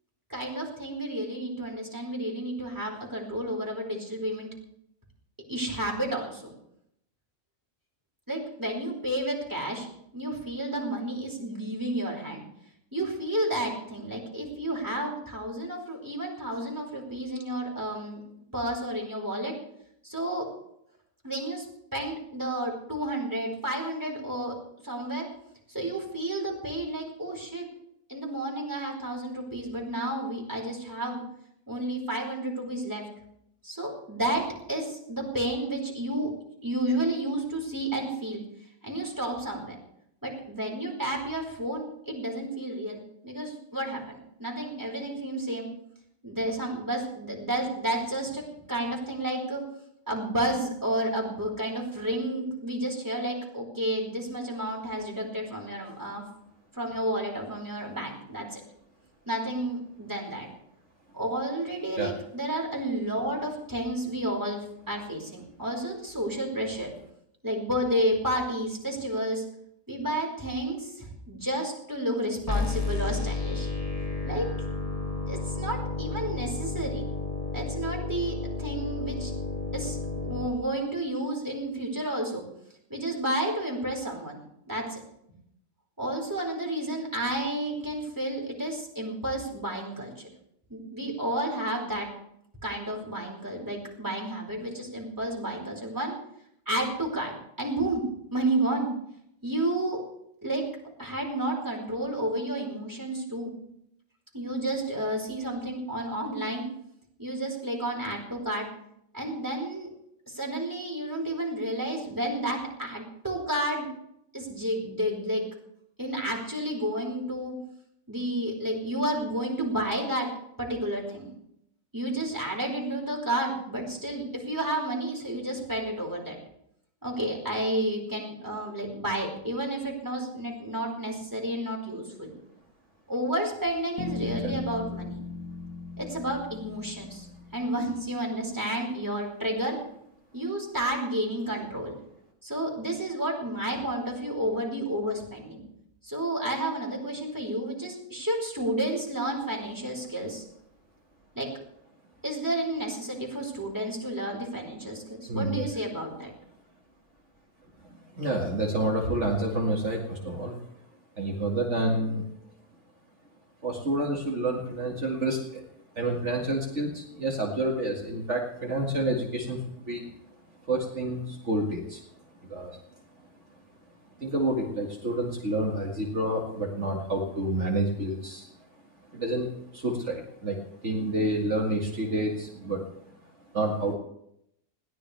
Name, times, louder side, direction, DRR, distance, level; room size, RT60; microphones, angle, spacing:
voice 1, 0.3-4.5 5.5-6.5 8.3-9.9 10.1-12.4 12.9-18.2 18.5-19.5 20.0-20.5 21.2-21.6 21.9-24.5 24.8-25.2 25.7-27.6 28.1-31.2 31.7-33.0 33.6-36.3 36.6-38.4 38.8-39.8 40.2-45.7 46.2-48.4 48.7-49.6 50.1-56.2 56.7-58.6 59.3-60.5 61.1-66.9 67.4-69.4 69.9-73.7 74.2-74.5 75.3-77.0 77.5-79.3 79.7-82.4 82.9-84.4 84.7-85.0 86.0-90.3 90.7-92.1 92.6-96.1 96.7-98.0 98.3-98.9 99.4-100.0 100.4-100.6 101.0-103.5 104.3-106.6 107.2-108.6 109.1-109.9 110.3-113.9 114.3-115.4 116.0-117.5 118.1-120.3 120.6-121.3 121.9-126.3 127.0-132.3 133.1-135.2 136.0-137.3 137.5-139.8 140.3-141.9 142.4-145.6 146.0-150.4 151.3-151.5 152.2-156.3, right 1 dB, 15° right, -1 dB, 5.0 m, -31 dB
sound 1, 72.5-80.5, left 3 dB, 25° left, 2.3 m, -32 dB
sound 2, 134.0-138.0, left 5 dB, 75° left, 2.1 m, -38 dB
voice 2, 134.2-134.5 155.3-155.7 158.2-160.6 161.2-162.2 163.6-165.6 166.0-170.1 170.7-172.0 172.5-172.8 174.2-178.5 179.1-182.9 183.5-183.9, right 1 dB, 60° right, -1 dB, 2.5 m, -29 dB
21.0 x 17.0 x 3.5 m, 0.74 s
omnidirectional pair, 1.4 m